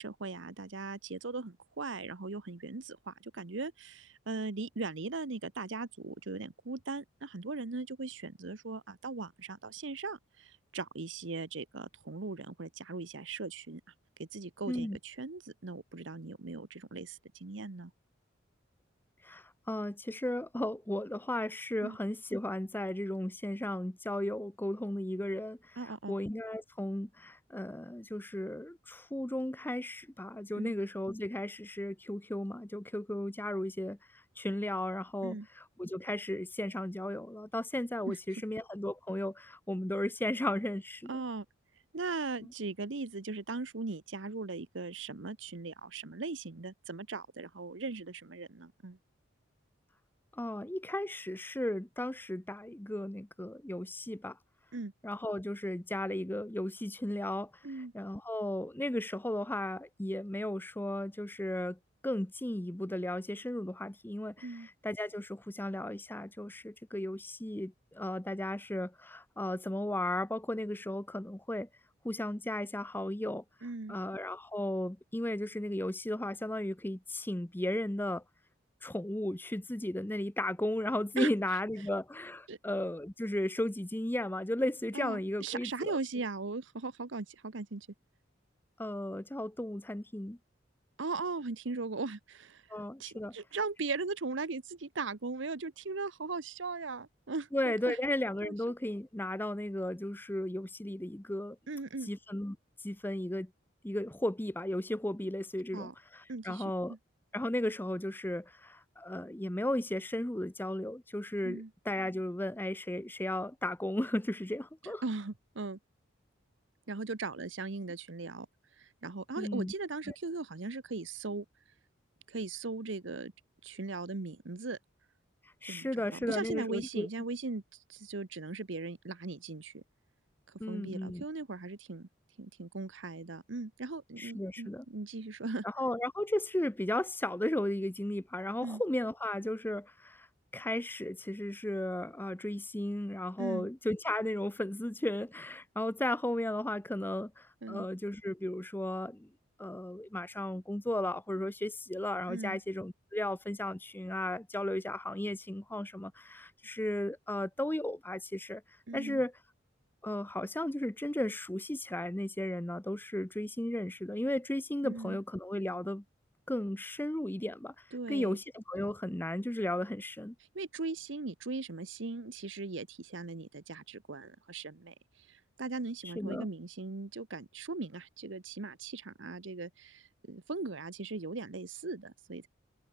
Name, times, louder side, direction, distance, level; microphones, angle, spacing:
voice 1, 0.0-13.8 14.2-17.9 21.8-22.0 25.8-26.2 30.5-30.7 35.2-35.5 38.1-38.2 41.1-41.4 41.9-49.0 54.7-54.9 57.6-57.9 64.4-64.7 73.6-74.0 81.2-81.3 82.5-82.6 84.9-87.9 91.0-92.6 93.0-98.0 98.4-98.5 101.7-102.1 105.7-105.9 106.3-107.0 111.4-111.7 115.0-115.8 116.9-118.5 118.8-121.4 122.3-123.3 123.6-124.8 125.7-127.6 127.9-129.8 130.7-132.1 132.4-135.6 138.6-138.8 143.4-143.7 147.6-147.9 152.3-152.6 158.9-159.2 164.8-165.2 167.9-168.4 170.5-174.9 175.6-182.5, right 3 dB, 70° right, 1.0 m, -39 dB
voice 2, 14.7-15.0 19.2-34.0 34.4-41.2 42.4-42.5 50.3-54.4 55.0-57.5 57.9-61.8 62.0-71.7 72.0-73.4 73.9-78.2 78.8-86.0 88.8-90.4 92.7-93.4 97.5-101.6 102.1-102.6 102.8-103.5 103.8-107.0 107.3-115.0 119.4-119.7 120.1-120.2 125.6-127.1 130.6-131.2 134.2-134.8 135.6-140.3 140.5-149.3 149.6-158.6 158.9-159.3 160.0-166.0 166.5-167.7 168.1-170.3 176.0-176.5, left 1 dB, 10° left, 0.7 m, -35 dB
head